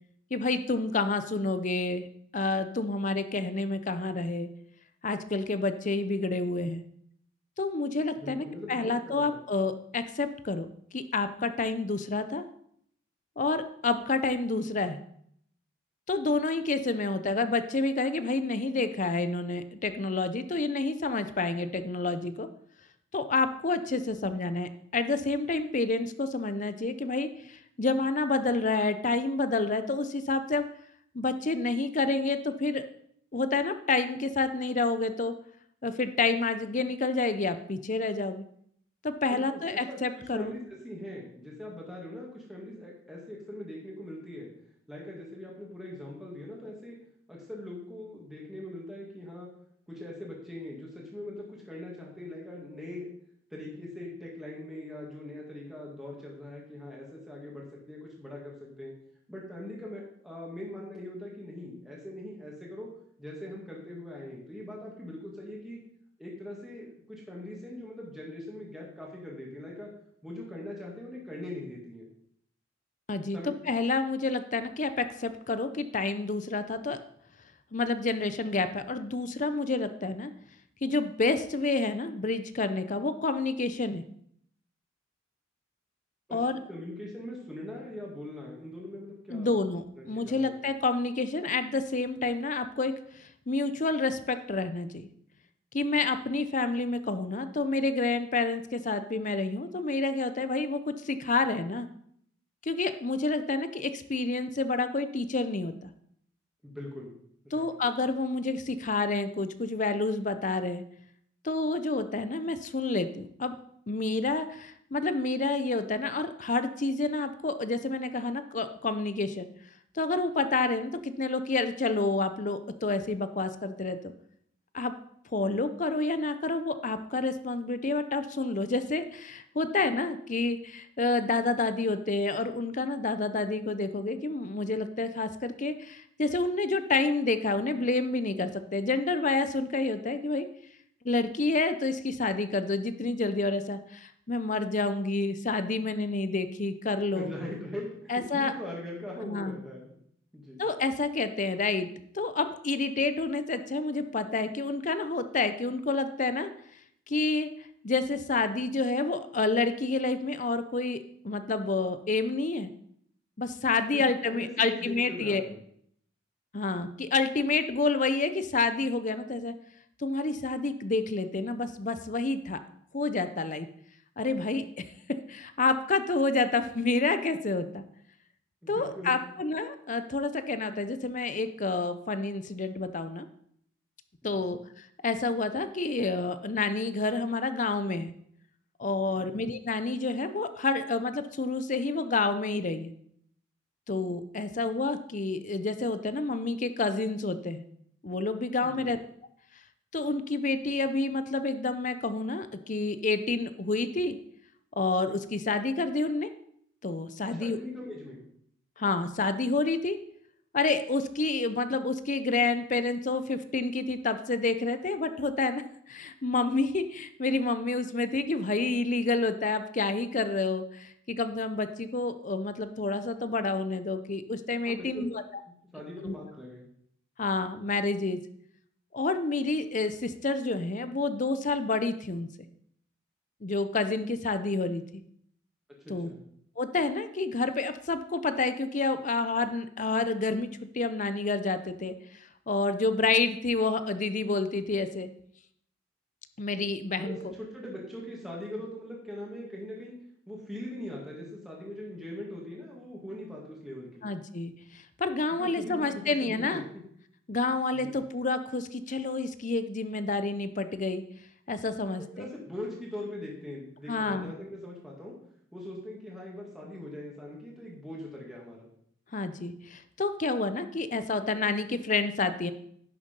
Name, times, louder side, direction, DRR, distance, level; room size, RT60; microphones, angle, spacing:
voice 1, 0.3-2.1 2.3-4.5 5.0-6.8 7.6-10.7 10.9-12.5 13.4-15.0 16.1-22.5 23.1-30.7 31.1-32.8 33.3-35.3 35.8-38.4 39.0-40.5 73.1-73.4 73.7-77.0 77.7-80.3 80.8-84.0 86.3-86.6 89.3-92.9 93.2-95.1 95.7-101.9 102.7-105.9 107.5-110.8 111.4-113.6 113.9-119.5 120.0-124.1 124.7-124.9 125.3-140.5 141.0-147.3 148.1-148.5 149.2-149.6 150.6-151.9 152.1-156.5 157.1-157.5 157.8-161.0 161.2-162.7 163.4-165.4 166.5-169.5 170.0-172.6 172.9-173.7 174.2-174.8 175.3-177.8 178.7-183.3 184.2-188.1 188.8-192.9 193.9-197.6 198.0-199.0 199.9-204.2 204.8-206.3 206.8-207.6 208.8-210.0 210.5-225.2 226.0-226.1 227.2-228.2 228.9-232.3 233.4-235.0 235.9-236.1 236.6-242.0 242.5-245.1 246.4-247.3 254.0-256.6 257.3-261.0 261.5-262.3 263.9-264.3 269.1-272.5, left 3 dB, 40° left, 11 dB, 0.6 m, -29 dB
voice 2, 8.2-9.6 39.3-44.5 44.9-47.0 47.3-49.5 49.9-53.1 53.5-58.9 59.3-62.9 63.2-65.8 66.2-69.9 70.2-72.1 73.3-73.5 86.3-89.5 90.0-90.5 106.6-107.1 107.4-107.6 147.1-150.0 150.3-150.6 163.9-165.6 178.6-179.2 189.1-189.3 198.6-198.9 207.3-208.2 224.6-225.0 225.5-226.7 235.8-236.2 247.0-249.9 250.3-254.1 255.3-256.8 257.7-258.0 262.0-265.2 265.5-268.7, left 1 dB, ahead, -4 dB, 2.0 m, -41 dB
10.5 x 6.8 x 5.3 m, 0.66 s
head